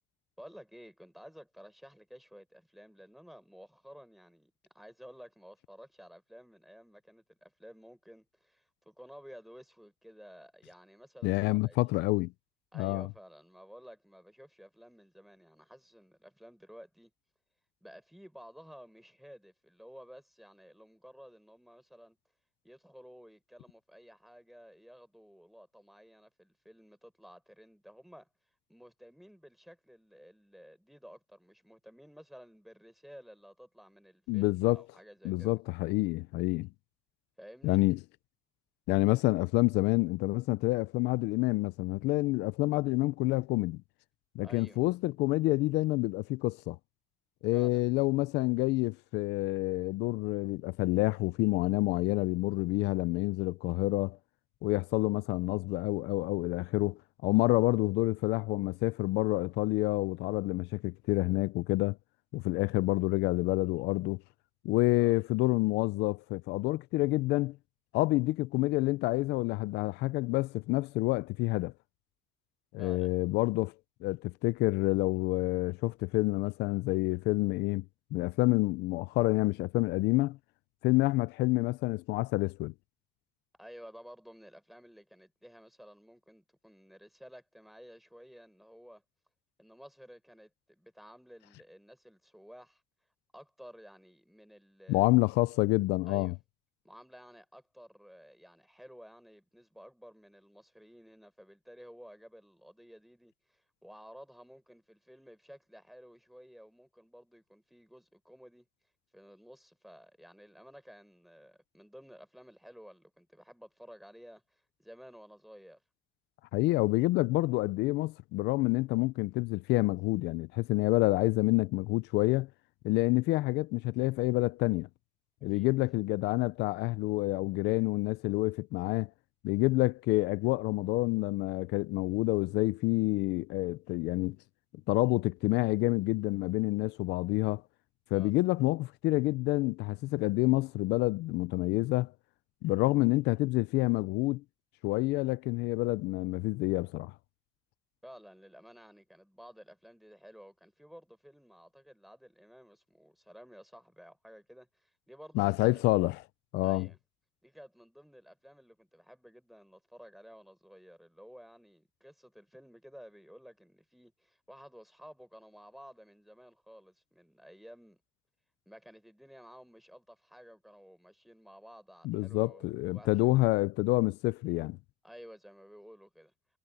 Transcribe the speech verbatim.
بقول لك ايه، كنت عايزك ترشح لي كده شويه افلام، لان انا مؤخرا يعني عايز اقول لك ما بتفرجش على افلام من ايام ما كانت الافلام ممكن تكون ابيض واسود كده، يعني مثلا يا من زمان. فترة قوي. ايوه اه. فعلا، ما بقول لك ما بشوفش افلام من زمان، يعني حاسس ان الافلام دلوقتي بقى في بعضها مش هادف، اللي هو بس يعني لمجرد ان هم مثلا يدخلوا ويتكلموا في اي حاجة، ياخدوا لقطة معينة في الفيلم تطلع ترند. هم مهتمين بالشكل ال- ال- دي ده اكتر، مش مهتمين مثلا بالرسالة اللي هتطلع من الفيلم او بالظبط حاجة زي كده. بالظبط، حقيقي حقيقي. فاهمني؟ يعني يعني مثلا افلام زمان، انت مثلا تلاقي افلام عادل امام، مثلا هتلاقي ان الافلام عادل امام كلها كوميدي، لكن في ايوه وسط الكوميديا دي دايما بيبقى فيه قصة. فعلا. إيه لو مثلا جاي في آه، دور بيبقى فلاح وفي معاناة معينة بيمر بيها لما ينزل القاهرة، ويحصل له مثلا نصب او او او الى اخره. او مرة برضو في دور الفلاح وما سافر بره ايطاليا وتعرض لمشاكل كتيرة هناك وكده، وفي الاخر برضو رجع لبلده وارضه. اه وفي دور الموظف، في ادوار كتيرة جدا. اه بيديك الكوميديا اللي انت عايزها واللي هتضحكك، بس في نفس الوقت في هدف. فعلا. آه، برضه ف- تفتكر لو آه، شفت فيلم مثلا زي فيلم ايه من الافلام المؤخرا، يعني مش الافلام القديمه، فيلم احمد حلمي مثلا اسمه عسل اسود. ايوه، ده برضه من الافلام اللي كانت ليها مثلا ممكن تكون رسالة اجتماعية شوية، ان هو ان مصر كانت بتعامل ال- الناس السواح اكتر يعني من ال معامله خاصه جدا، ايوه، اه. معاملة يعني اكتر، آه، يعني حلوة يعني بنسبة اكبر من المصريين هنا، فبالتالي هو جاب القضية دي دي وعرضها ممكن في الفيلم بشكل حلو شوية، وممكن برضه يكون فيه جزء كوميدي في النص. فيعني الأمانة كان آه، من ضمن الأفلام الحلوة اللي كنت بحب أتفرج عليها زمان وأنا صغير. حقيقه، وبيجيب لك برضو قد ايه مصر بالرغم ان انت ممكن تبذل فيها مجهود، يعني تحس ان هي بلد عايزه منك مجهود شويه، الا ان فيها حاجات مش هتلاقيها في اي بلد تانية. أكيد. بيجيب لك الجدعنه بتاع اهله او جيرانه والناس اللي وقفت معاه. بيجيب لك اجواء رمضان لما كانت موجوده، وازاي في آه، ت- يعني ترابط اجتماعي جامد جدا ما بين الناس وبعضيها. فعلا. فبيجيب لك مواقف كتيره جدا تحسسك قد ايه مصر بلد متميزه، بالرغم ان انت هتبذل فيها مجهود شويه، لكن هي بلد ما ما فيش زيها بصراحه. فعلا للأمانة يعني كانت بعض الأفلام دي, دي حلوة، وكان في برضه فيلم أعتقد لعادل إمام اسمه سلام يا صاحبي أو حاجة كده. دي برضه مع من سعيد ضمن. صالح، اه. ايوه، دي كانت من ضمن الافلام اللي كنت بحب جدا ان اتفرج عليها وانا صغير، اللي هو يعني قصة الفيلم كده بيقول لك ان في واحد واصحابه كانوا مع بعض من زمان خالص، من ايام ما كانت الدنيا معاهم مش الطف حاجة، وكانوا ماشيين مع بعض على بالظبط، الحلوة والوحشة. ابتدوها ابتدوها من الصفر يعني. ايوه زي ما بيقولوا كده.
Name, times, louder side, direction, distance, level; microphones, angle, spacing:
voice 1, 0.4-11.8 12.7-17.1 17.8-22.2 22.6-28.3 28.7-35.6 37.4-37.8 44.4-44.8 47.5-47.8 65.0-65.2 72.8-73.1 83.5-89.0 89.6-92.8 93.3-95.1 96.1-96.4 96.8-108.7 109.1-115.8 125.5-125.7 138.1-138.3 148.0-155.8 156.6-157.0 157.4-168.0 168.7-173.3 175.0-176.3, equal, ahead, 5.4 m, -53 dB
voice 2, 11.2-12.3 12.8-13.1 34.3-34.8 35.2-36.7 37.6-38.0 38.9-43.8 44.4-46.8 47.4-54.2 54.6-62.0 62.3-64.2 64.6-67.6 67.9-71.7 72.7-73.7 74.0-77.8 78.1-80.4 80.8-82.7 94.9-96.3 116.5-122.5 122.8-124.9 125.4-129.1 129.4-134.4 134.9-137.6 138.1-142.1 142.6-144.4 144.8-147.1 155.4-156.2 156.5-156.9 172.0-174.8, left 20 dB, 85° left, 0.5 m, -28 dB
cardioid pair, 110°, 17 cm